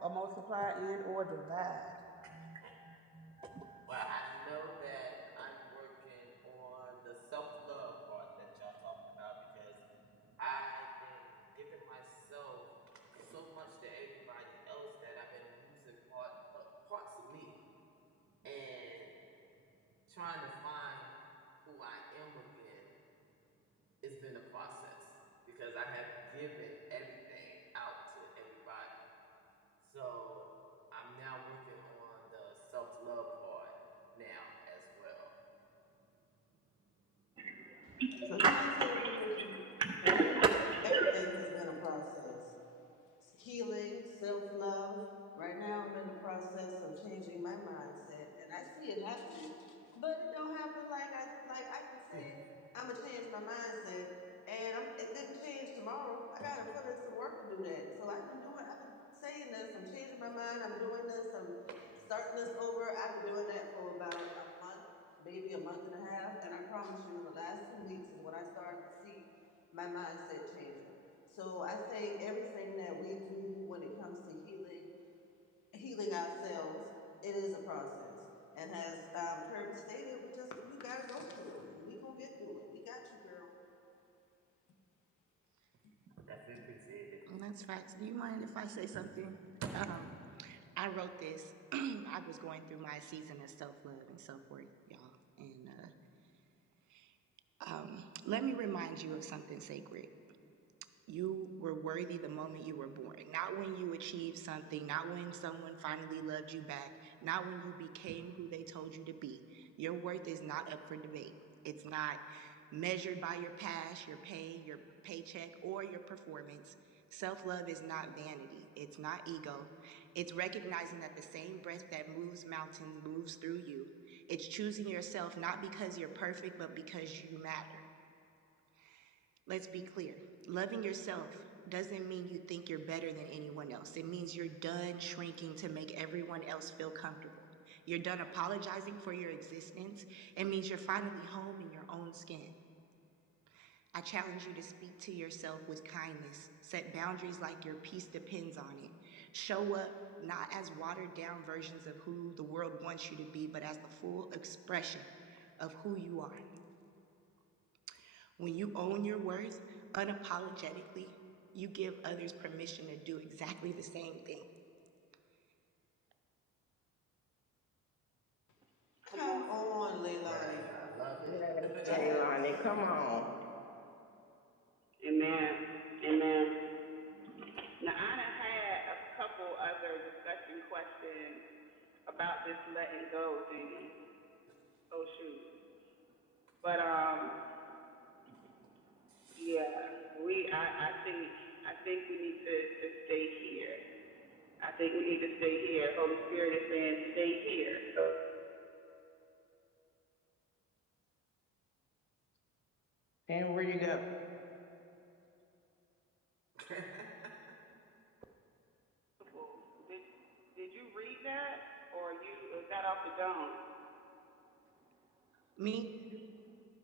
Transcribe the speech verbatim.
or multiply it or divide? Well, I know that I'm working on the self-love part that y'all talking about, because I've been giving myself so much to everybody else that I've been losing part, uh, parts of me and trying to find who I am again. It's been a process because I have given everything out to everybody. So I'm now working on the self-love part now as well. So everything has been a process. Healing, self-love. Right now I'm in the process of changing my mindset, and I see it happening. But it don't happen like I like I can say I'm gonna change my mindset, and I'm, it didn't change tomorrow. I gotta put in some work to do that. So I've been doing, I've been saying this. I'm changing my mind. I'm doing this. I'm starting this over. I've been doing that for about a month, maybe a month and a half. And I promise you, in the last two weeks is when I started to see my mindset changing. So I think everything that we do when it comes to healing, healing ourselves, it is a process. And as um, Kirby stated, we just we gotta go through it. We gonna get through it. We got you, girl. Definitely appreciate it. That's facts. Do you mind if I say something? Um, I wrote this. I was going through my season of self-love and self-worth, y'all. And uh, um, let me remind you of something sacred. You were worthy the moment you were born. Not when you achieved something, not when someone finally loved you back, not when you became who they told you to be. Your worth is not up for debate. It's not measured by your past, your pay, your paycheck, or your performance. Self-love is not vanity. It's not ego. It's recognizing that the same breath that moves mountains moves through you. It's choosing yourself not because you're perfect, but because you matter. Let's be clear. Loving yourself doesn't mean you think you're better than anyone else. It means you're done shrinking to make everyone else feel comfortable. You're done apologizing for your existence. It means you're finally home in your own skin. I challenge you to speak to yourself with kindness. Set boundaries like your peace depends on it. Show up not as watered down versions of who the world wants you to be, but as the full expression of who you are. When you own your worth unapologetically, you give others permission to do exactly the same thing. Come on, Leilani. I love it. Leilani, come on. Amen. Amen. Now, I done had a couple other discussion questions about this letting go thing. Oh, shoot. But, um, yeah, we, I, I think, I think we need to, to stay here. I think we need to stay here. Holy Spirit is saying, stay here. So, and where you go? did, did you read that, or you is that off the dome? Me?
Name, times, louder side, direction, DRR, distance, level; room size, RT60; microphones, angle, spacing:
voice 1, 0.0-1.9 2.2-3.9 37.4-38.5 38.8-39.4 39.8-41.2 169.1-169.5 175.0-175.6 176.0-176.8 177.2-181.4 182.1-183.9 184.9-185.4 186.6-187.4 189.3-193.8 194.6-198.2 209.3-210.0 210.6-211.6 211.9-213.6, right 4 dB, 15° right, 3 dB, 0.4 m, -37 dB
voice 2, 2.2-2.7 3.5-3.6 3.9-17.5 18.4-19.2 20.1-21.1 21.7-23.0 24.0-25.1 25.4-28.9 29.8-30.5 30.9-33.7 34.1-35.6 36.0-36.1 52.1-52.2 56.4-56.5 61.6-62.1 86.2-87.2 88.9-89.0 89.6-89.9 170.2-172.1 172.5-172.6 172.9-173.0 184.5-184.6 188.3-188.4 189.1-189.5 206.5-207.3, right 5 dB, 50° right, 3 dB, 0.8 m, -48 dB
voice 3, 38.3-39.5 40.0-40.4 40.8-42.4 43.2-45.0 45.4-52.4 52.7-54.1 54.5-58.9 59.2-61.5 62.1-64.2 64.6-64.8 65.2-69.2 69.7-70.9 71.3-74.9 75.7-76.8 77.2-78.2 78.5-83.5 169.1-170.6 171.8-172.4, left 3 dB, 85° left, 4 dB, 1.0 m, -43 dB
voice 4, 87.3-89.4 89.7-90.0 90.4-95.1 95.4-95.9 96.9-97.1 97.6-100.1 101.1-111.3 111.6-114.8 115.0-116.7 117.1-127.8 128.8-129.1 129.5-130.2 130.4-142.5 143.5-149.9 150.2-156.4 157.9-161.2 161.5-164.4 215.6-215.9, right 10 dB, 75° right, 10 dB, 0.5 m, -42 dB
voice 5, 171.3-173.2 203.3-204.0, left 3 dB, 40° left, 7 dB, 0.7 m, -35 dB
12.0 x 5.1 x 4.8 m, 2.8 s
cardioid pair, 90°, 30 cm